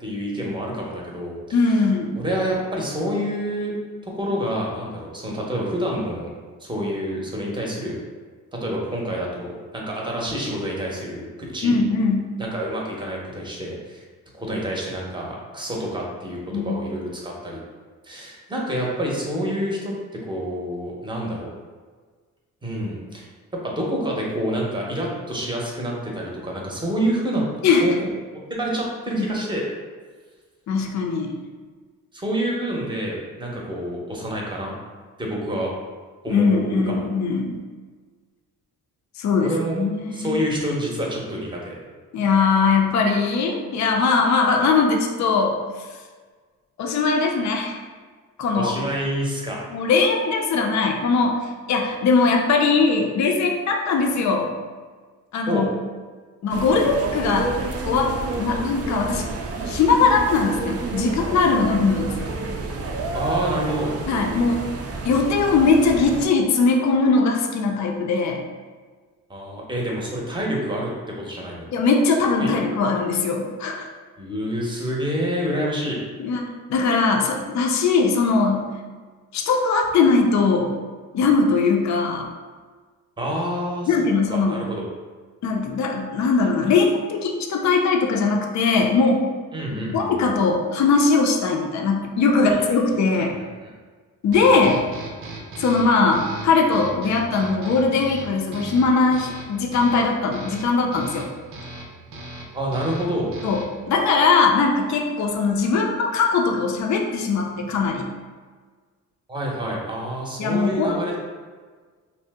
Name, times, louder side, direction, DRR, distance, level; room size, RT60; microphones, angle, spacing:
voice 1, 0.0-1.8 2.2-3.8 4.0-6.3 6.6-8.0 8.5-11.3 11.5-11.8 12.4-14.0 14.3-17.6 18.0-19.9 20.3-21.5 22.6-23.3 23.6-27.5 27.8-28.1 28.5-29.7 32.1-34.7 35.2-35.7 36.2-37.1 39.4-39.8 40.1-41.8 48.6-49.6 55.5-55.7 63.1-63.9 69.3-70.9 71.2-71.7 72.4-72.5 74.2-76.0 83.2-84.0 84.3-84.8 89.5-90.2 92.5-92.6 93.6-93.7 102.5-103.4 109.3-111.2, equal, 15° right, -2 dB, 0.7 m, -27 dB
voice 2, 1.5-2.2 11.6-12.4 16.5-16.8 27.6-28.0 29.2-29.3 30.7-31.4 36.3-37.6 39.2-40.4 42.1-45.9 46.8-47.8 48.4-48.7 49.7-51.4 51.7-54.5 55.3-55.7 56.4-57.6 57.8-58.1 58.4-59.3 59.7-62.3 64.1-64.7 65.0-68.4 71.7-73.9 76.2-76.4 76.7-78.8 79.3-80.7 81.1-82.3 83.9-84.6 85.4-89.2 89.9-93.3 94.2-94.9 95.6-101.3 103.4-108.1 110.4-111.0, left 4 dB, 55° left, 2 dB, 0.4 m, -20 dB
sound 1, 56.5-66.2, right 3 dB, 45° right, 0.4 m, -29 dB
sound 2, 94.3-103.9, right 1 dB, 80° right, 0.7 m, -38 dB
2.7 x 2.0 x 3.4 m, 1.5 s
cardioid pair, 80°, 35 cm